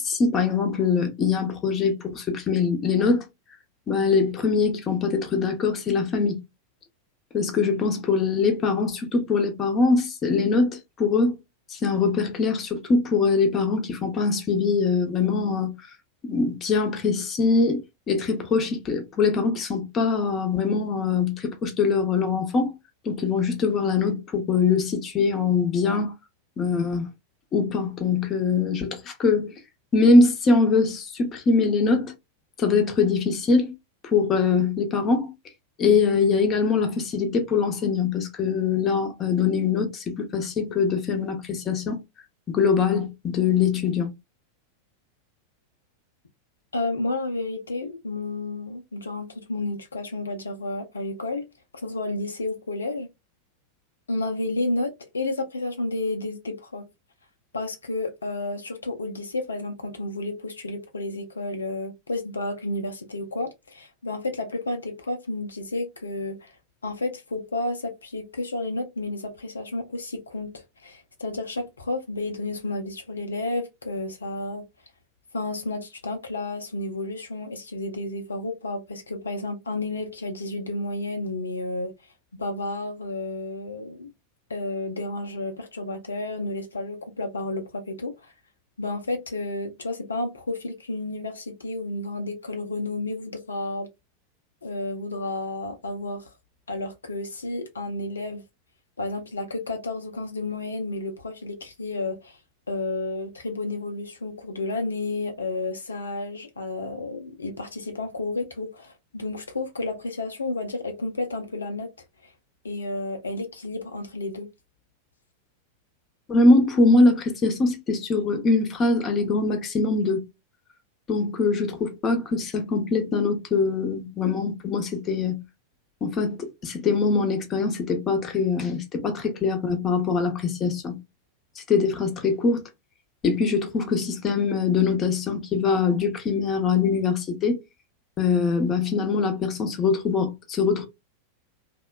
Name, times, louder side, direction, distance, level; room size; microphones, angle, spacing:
voice 1, 0.0-3.2 3.9-6.4 7.3-11.3 11.7-15.8 16.2-17.8 18.1-22.7 23.0-26.1 26.6-27.1 27.5-29.5 29.9-32.1 32.6-33.7 34.0-35.3 35.8-42.0 42.5-44.1 116.3-120.2 121.1-125.4 126.0-131.0 131.7-132.6 133.2-137.6 138.2-140.9, left 4 dB, 25° left, 0.7 m, -23 dB
voice 2, 46.7-51.4 51.7-53.1 54.1-56.9 57.5-66.6 66.8-74.6 75.3-81.9 82.3-84.1 84.5-88.3 88.8-93.9 94.6-96.3 96.7-98.4 99.0-102.4 102.7-111.9 112.2-112.3 112.6-114.5, left 2 dB, 75° left, 0.4 m, -31 dB
2.7 x 2.1 x 2.2 m
figure-of-eight pair, 90°, 0 cm